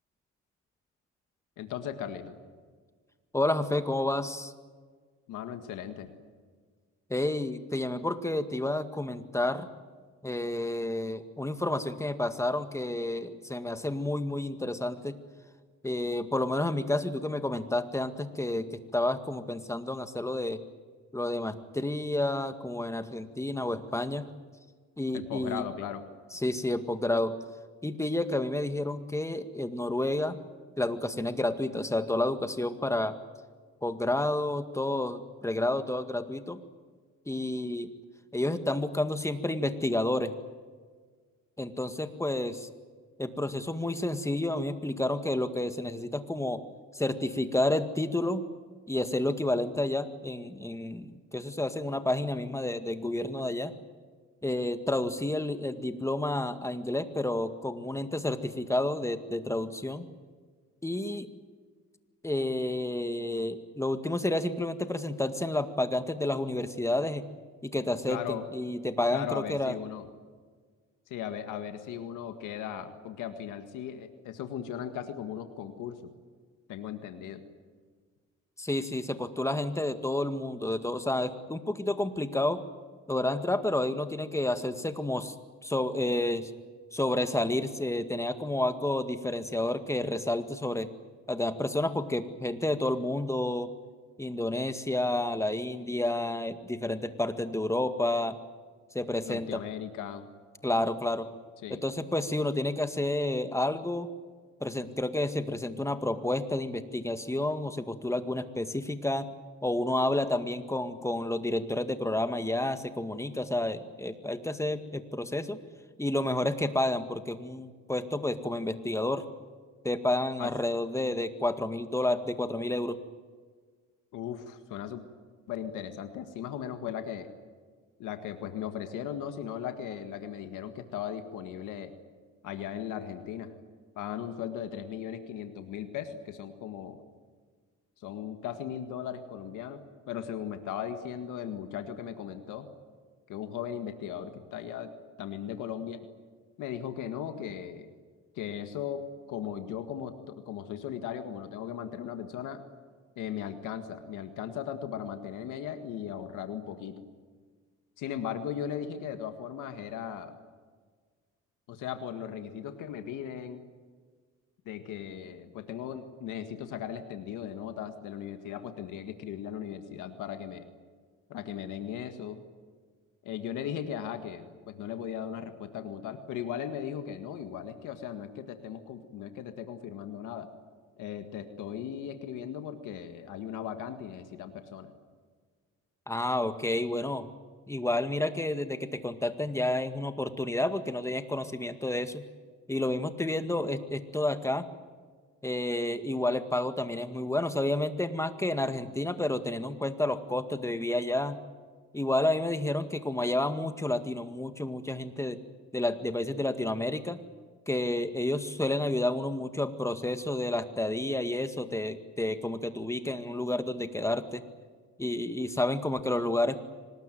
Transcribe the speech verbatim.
Entonces, Carlito, Hola, Jafé, ¿cómo vas? mano, excelente. Hey, te llamé porque te iba a comentar eh, una información que me pasaron que se me hace muy, muy interesante. Eh, por lo menos en mi caso, y tú que me comentaste antes que, que estabas como pensando en hacerlo de lo de maestría, como en Argentina o España. El Y, posgrado, y claro. sí, sí, el posgrado. Y pilla que a mí me dijeron que en Noruega la educación es gratuita, o sea, toda la educación para posgrado, todo, pregrado, todo es gratuito. Y ellos están buscando siempre investigadores. Entonces, pues, el proceso es muy sencillo. A mí me explicaron que lo que se necesita es como certificar el título y hacerlo equivalente allá, en, en- que eso se hace en una página misma de- del gobierno de allá. Eh, traducí el, el diploma a inglés, pero con un ente certificado de, de traducción. Y eh, lo último sería simplemente presentarse en las vacantes de las universidades y que te acepten. Y Claro, te pagan, claro, a creo que ver si era. uno, sí, a ver, a ver si uno queda, porque al final sí, eh, eso funcionan casi como unos concursos, tengo entendido. Sí, sí, se postula gente de todo el mundo, de todo. O sea, es un poquito complicado lograr entrar, pero ahí uno tiene que hacerse como so- eh, sobresalirse, tener como algo diferenciador que resalte sobre las demás personas, porque gente de todo el mundo, Indonesia, la India, eh, diferentes partes de Europa, se presentan. Norteamérica, Claro, claro. Entonces, sí. pues sí, uno tiene que hacer algo. presen- Creo que se presenta una propuesta de investigación o se postula alguna específica o uno habla también con, con los directores de programa y ya se comunica. O sea, eh, eh, hay que hacer el proceso y lo mejor es que pagan porque es un puesto, pues, como investigador, te pagan Ah, alrededor de, de cuatro mil dólares, de cuatro mil euros. uf, suena súper interesante. Así más o menos fue la que, la que pues me ofrecieron, no, sino la que, la que me dijeron que estaba disponible allá en la Argentina. Pagan un sueldo de tres millones quinientos mil pesos, que son como, son casi mil dólares colombianos. Pero según me estaba diciendo el muchacho que me comentó, que es un joven investigador que está allá también de Colombia, me dijo que no, que, que eso, como yo, como, to- como soy solitario, como no tengo que mantener una persona, eh, me alcanza, me alcanza tanto para mantenerme allá y ahorrar un poquito. Sin embargo, yo le dije que de todas formas era, o sea, por los requisitos que me piden, de que pues tengo, necesito sacar el extendido de notas de la universidad, pues tendría que escribirle a la universidad para que me, para que me den eso. Eh, yo le dije que, ajá, que pues no le podía dar una respuesta como tal, pero igual él me dijo que no, igual es que, o sea, no es que te estemos, conf- no es que te esté confirmando nada. Eh, te estoy escribiendo porque hay una vacante y necesitan personas. Ah, ok, bueno, igual mira que desde que te contactan ya es una oportunidad porque no tenías conocimiento de eso. Y lo mismo estoy viendo es- esto de acá, eh, igual el pago también es muy bueno. O sea, obviamente es más que en Argentina, pero teniendo en cuenta los costos de vivir allá. Igual a mí me dijeron que como allá va mucho latino, mucho, mucha gente de, de la- de países de Latinoamérica, que ellos suelen ayudar a uno mucho al proceso de la estadía y eso, te, te como que te ubican en un lugar donde quedarte y, y saben como que los lugares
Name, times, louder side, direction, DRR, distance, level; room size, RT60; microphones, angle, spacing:
voice 1, 1.6-2.4 5.3-6.1 25.1-26.1 68.1-68.5 69.1-70.1 71.1-76.1 76.7-77.4 99.2-100.3 101.6-101.8 120.4-120.5 124.1-125.0 125.5-127.3 128.0-131.9 132.4-133.5 134.0-137.0 138.0-139.8 140.1-142.7 143.3-144.9 145.2-146.0 146.6-147.9 148.4-152.6 153.2-157.0 158.0-160.4 161.7-163.6 164.7-170.7 171.3-172.4 173.2-180.5 181.0-184.9, left 9 dB, 90° left, 8 dB, 1.8 m, -37 dB
voice 2, 3.3-4.5 7.1-9.7 10.2-15.2 15.8-20.6 21.1-24.3 25.0-25.6 26.3-27.3 27.8-30.4 30.8-33.2 33.8-36.6 37.3-37.9 38.3-40.4 41.6-42.7 43.2-46.6 46.9-48.5 48.9-53.7 54.4-60.1 60.8-61.3 62.2-67.3 67.6-69.7 78.6-82.6 83.1-85.3 85.6-86.5 86.9-90.9 91.3-93.7 94.2-98.4 98.9-99.6 100.6-101.3 101.7-104.1 104.6-109.3 109.6-115.6 116.0-119.2 119.8-123.0 186.1-187.3 187.7-192.2 192.7-194.7 195.4-201.4 201.9-205.4 205.7-207.2 207.7-214.4 215.0-216.6, left 1 dB, 10° left, 9 dB, 2.0 m, -30 dB
25.0 x 20.0 x 9.2 m, 1.6 s
cardioid pair, 90°, 30 cm